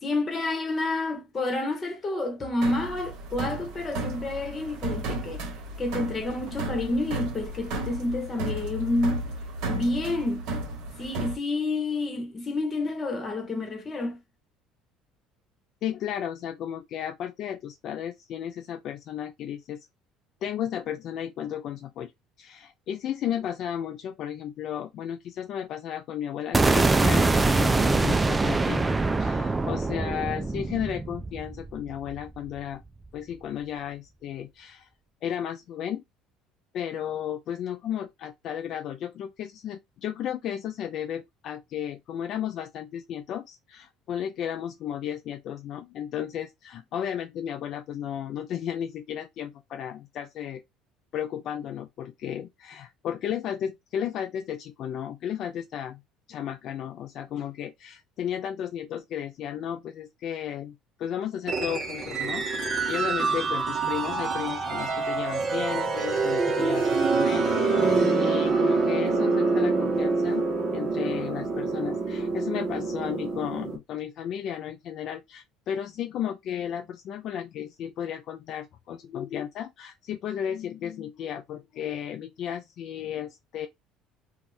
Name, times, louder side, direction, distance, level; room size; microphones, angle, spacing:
voice 1, 0.0-5.4 5.8-9.2 9.7-10.5 11.0-14.2, left 2 dB, 25° left, 1.1 m, -29 dB
sound 1, 2.6-11.4, right 2 dB, 70° right, 1.0 m, -34 dB
voice 2, 15.8-19.8 20.4-22.1 22.4-28.8 29.2-32.8 33.1-34.9 35.2-36.0 36.7-50.6 51.1-56.0 56.3-62.4 62.9-83.7, left 9 dB, 55° left, 0.3 m, -34 dB
sound 2, 26.5-32.6, right 3 dB, 15° right, 0.3 m, -24 dB
sound 3, 61.5-73.8, right 4 dB, 30° right, 1.1 m, -26 dB
2.6 x 2.3 x 3.2 m
cardioid pair, 110°, 0 cm